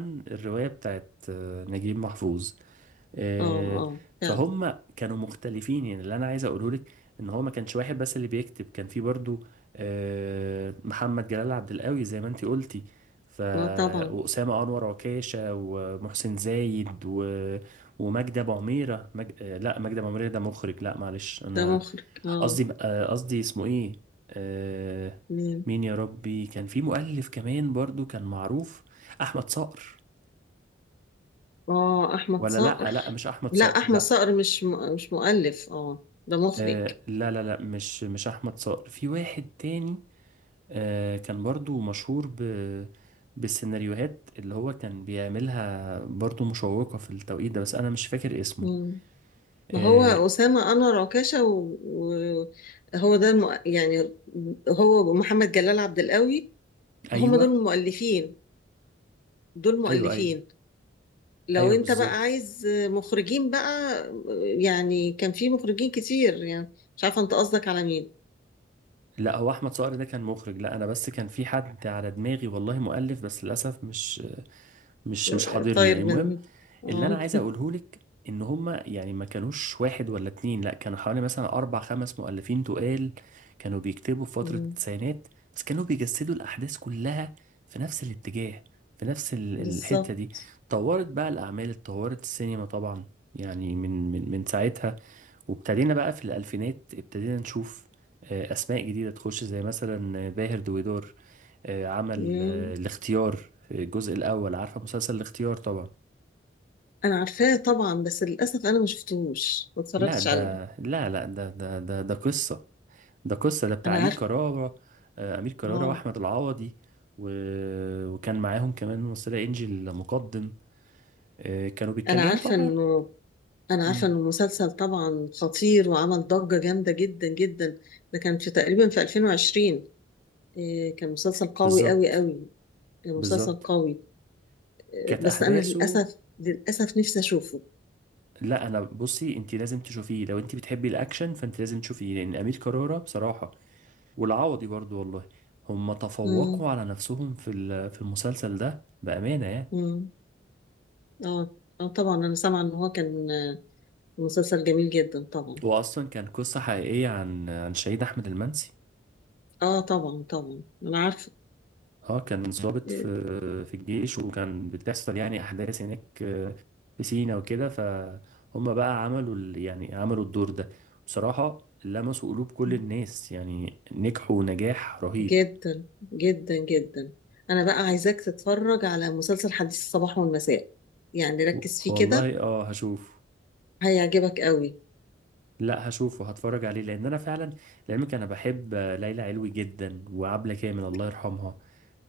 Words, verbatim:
الرواية بتاعت آه، نجيب محفوظ. اه آه، اه فعلا. فهم كانوا مختلفين. يعني اللي انا عايز اقوله لك ان هو ما كانش واحد بس اللي بيكتب، كان في برضو آه، محمد جلال عبد القوي زي ما انتي قلتي. ف اه طبعا. وأسامة أنور عكاشة ومحسن زايد و... ومجدي أبو عميرة مج... آه، لا مجدي أبو عميرة ده مخرج، لا معلش ده أنا مخرج اه. قصدي آه، قصدي اسمه إيه آه، مين؟ مين يا ربي، كان في مؤلف كمان برضو كان معروف، أحمد صقر. اه احمد ولا لا لا صقر. مش أحمد لا صقر، احمد لا. صقر مش م... مش مؤلف، اه ده مخرج. آه لا لا لا مش مش احمد صقر، في واحد تاني آه كان برضو مشهور ب بالسيناريوهات اللي هو كان بيعملها برضو مشوقة في التوقيت ده، بس انا مش فاكر اسمه. مم. ما هو اه, أسامة أنور عكاشة وهو و... ده الم... يعني هو ومحمد جلال عبد القوي، هم دول ايوه المؤلفين، دول ايوه ايوه مؤلفين. لو ايوه انت بقى بالظبط. عايز مخرجين بقى، يعني كان في مخرجين كتير، يعني مش عارفة انت قصدك على مين. لا هو احمد صقر ده كان مخرج، لا انا بس كان في حد على دماغي والله مؤلف، بس للاسف مش مش مش حاضرني يعني. طيب المهم من اللي انا اه عايز اقوله لك ان هما يعني ما كانوش واحد ولا اتنين، لا كانوا حوالي مثلا اربع خمس مؤلفين تقال كانوا بيكتبوا في فترة مم. التسعينات، بس كانوا بيجسدوا الاحداث كلها في نفس الاتجاه، في نفس ال- الحتة دي. بالظبط. طورت بقى الاعمال، اتطورت السينما طبعا يعني من من من ساعتها. وابتدينا بقى في الالفينات ابتدينا نشوف آه، اسماء جديدة تخش زي مثلا باهر دويدور. آه، عمل آه، مم. الاختيار الجزء الاول، عارفة مسلسل الاختيار طبعا. انا عارفاه طبعا، بس للاسف انا ما شفتوش، ما لا اتفرجتش عليه. ده لا لا ده ده ده ده قصة، ده قصة ده بتاع انا أمير عارف. كرارة. آه، أمير كرارة اه وأحمد العوضي و... وكان معاهم كمان ممثلة إنجل مقدم. آه، كانوا انا بيتكلموا عارفه بقى. انه انا عارفه مم. انه مسلسل طبعا خطير وعمل ضجه جامده جدا جدا. ده كان في تقريبا في ألفين وعشرين. إيه، كان مسلسل قوي قوي بالظبط قوي. كان مسلسل بالظبط. قوي. إيه، كانت بس انا أحداثه. للاسف للاسف نفسي اشوفه. لا أنا بصي أنت لازم تشوفيه، لو أنت بتحبي الأكشن فأنت لازم تشوفيه، لأن أمير كرارة بصراحة والعوضي برضو والله هم تفوقوا امم. على نفسهم في ال- في المسلسل ده بأمانة يعني. امم. اه اه طبعا انا سامعه ان هو كان آه، مسلسل جميل جدا طبعا. واصلا كان قصة حقيقية عن عن شهيد احمد المنسي. اه طبعا طبعا انا عارفه. اه كان ضابط في إيه، في الجيش، وكان بتحصل يعني احداث هناك آه، في سينا وكده، فهم بقى عملوا ال- يعني عملوا الدور ده بصراحة، لمسوا قلوب كل الناس يعني، نجحوا نجاح رهيب. جدا جدا جدا. انا بقى عايزاك تتفرج على مسلسل حديث الصباح والمساء، يعني و- ركز فيه كده، والله اه هشوف. هيعجبك قوي. لا هشوفه هتفرج عليه، لان انا فعلا لعلمك انا بحب آه، ليلى علوي جدا وعبلة كامل الله يرحمها.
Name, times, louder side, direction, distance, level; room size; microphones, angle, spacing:
voice 1, 0.0-2.5 3.1-3.8 4.2-6.8 7.2-9.4 9.7-12.8 13.4-21.8 22.3-24.0 24.3-25.2 25.7-30.0 32.4-34.0 36.6-40.0 40.7-42.9 43.4-48.7 49.7-50.2 57.0-57.5 59.9-60.3 61.5-62.1 69.2-74.7 75.0-76.3 76.9-77.8 78.2-85.2 85.7-87.3 87.7-88.6 89.0-90.3 90.7-93.1 93.3-97.8 98.2-101.4 101.6-105.9 110.0-112.6 113.2-114.7 115.2-116.7 117.2-120.5 121.4-122.7 123.9-124.1 131.6-131.9 133.2-133.5 135.1-136.0 138.4-143.5 144.2-145.3 145.7-148.8 149.0-149.7 155.6-158.7 162.0-166.5 167.0-168.2 168.5-170.7 171.1-171.6 171.8-175.3 181.5-181.6 181.9-183.2 185.6-191.5, right 4 dB, 45° right, 0.4 m, -30 dB
voice 2, 3.4-4.4 13.5-14.1 21.5-21.9 22.2-22.6 25.3-25.7 31.7-32.9 33.5-36.0 36.3-36.8 48.6-49.0 49.7-56.5 57.1-58.3 59.6-60.4 61.5-66.7 67.0-68.1 75.3-76.4 76.8-77.4 84.4-84.7 89.6-90.1 102.2-102.7 107.0-110.5 113.9-114.2 115.7-116.0 122.1-123.1 123.7-127.8 128.1-129.9 130.6-132.5 133.0-134.0 134.9-136.1 136.4-137.6 146.2-146.6 149.7-150.1 151.2-151.5 151.8-153.6 154.2-155.6 159.6-161.3 162.9-163.1 172.7-172.8 175.3-175.8 176.1-177.1 177.5-180.6 181.1-182.2 183.8-184.7, left 5 dB, 50° left, 0.4 m, -25 dB
7.1 x 3.5 x 4.0 m
head